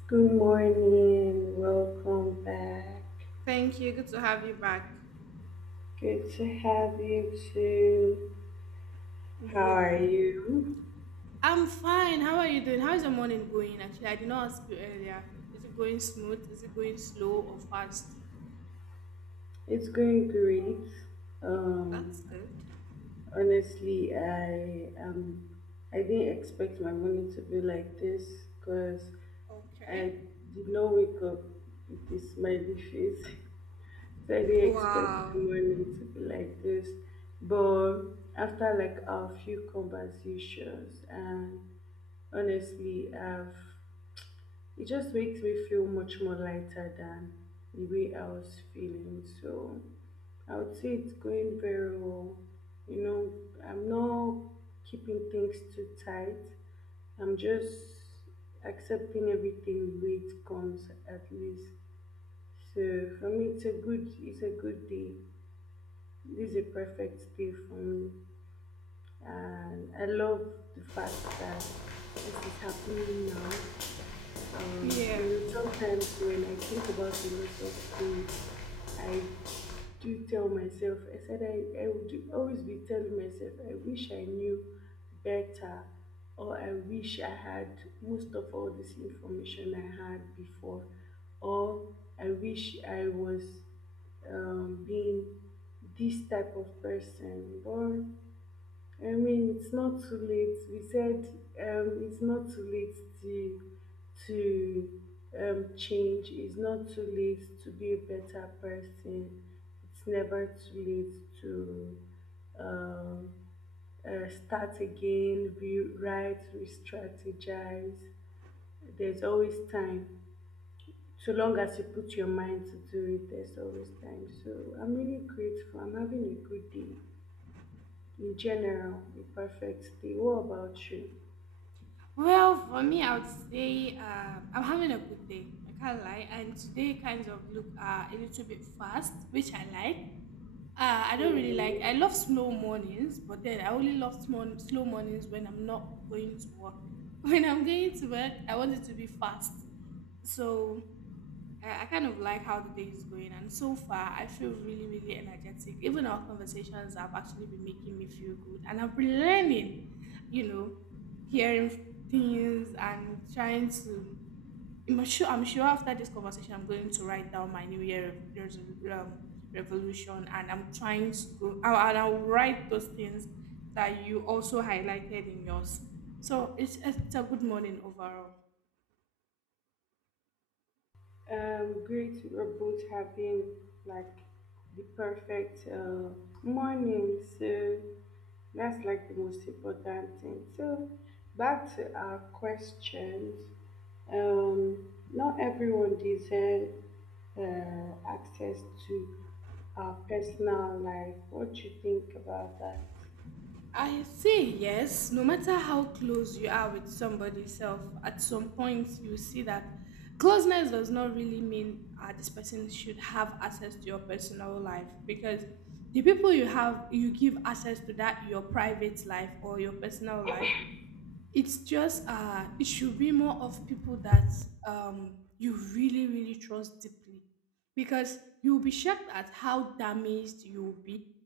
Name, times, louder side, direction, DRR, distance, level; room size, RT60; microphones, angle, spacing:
voice 1, 0.1-3.5 4.0-4.5 4.8-5.5 6.0-8.3 9.5-11.4 12.7-15.9 16.1-18.7 19.7-21.0 21.4-25.4 25.9-29.1 29.8-31.4 31.9-33.4 33.9-36.9 37.4-38.1 38.3-41.6 42.3-43.7 44.2-44.3 44.8-47.3 47.7-49.8 50.5-52.4 52.9-54.4 55.0-56.4 57.2-57.8 58.6-61.6 62.7-65.2 66.2-67.1 67.4-68.1 69.2-70.5 70.7-71.6 72.2-73.6 74.5-78.3 79.0-84.6 85.2-85.8 86.4-87.7 88.0-90.8 91.4-91.8 92.2-93.5 94.2-95.3 95.8-98.1 99.0-101.3 101.5-102.9 103.2-103.6 104.2-104.9 105.3-109.3 110.1-111.1 111.4-112.0 112.5-113.3 114.0-118.0 118.8-120.1 121.2-127.0 127.5-127.8 128.2-129.8 130.0-131.1 132.9-140.7 141.2-142.1 142.6-147.3 147.9-150.0 150.9-151.6 152.3-160.4 160.9-161.4 161.9-162.5 162.7-164.8 165.5-165.6 166.1-169.9 170.1-171.8 172.1-172.2 172.9-173.9 174.4-176.5 176.9-177.2 181.3-183.5 183.8-184.1 184.7-187.9 188.5-190.9 191.3-193.4 194.1-196.8 197.4-199.1 199.8-202.8 203.2-204.1 204.5-210.3 210.8-216.0 216.9-217.4 217.8-221.2 222.3-224.4, left 2 dB, 15° left, 10 dB, 0.6 m, -35 dB
voice 2, 3.5-4.8 9.4-9.9 11.4-15.2 15.5-18.0 21.9-22.0 22.3-22.8 29.5-30.1 34.6-35.4 74.8-75.3 132.2-133.2 133.5-135.5 135.8-139.9 140.8-146.7 147.2-149.4 150.2-150.8 151.6-155.5 155.8-159.7 160.3-160.7 161.3-161.7 162.1-164.1 164.9-169.2 169.5-173.2 173.7-175.8 176.2-178.3 203.7-209.6 210.2-215.4 215.9-220.5 221.3-224.2 224.6-225.1 225.4-227.2 227.8-228.2 228.4-231.0, right 13 dB, 65° right, 10 dB, 0.4 m, -32 dB
sound 1, 70.9-79.8, left 3 dB, 60° left, 1.5 m, -42 dB
7.3 x 3.2 x 5.3 m, 0.72 s
supercardioid pair, 125°, 2 cm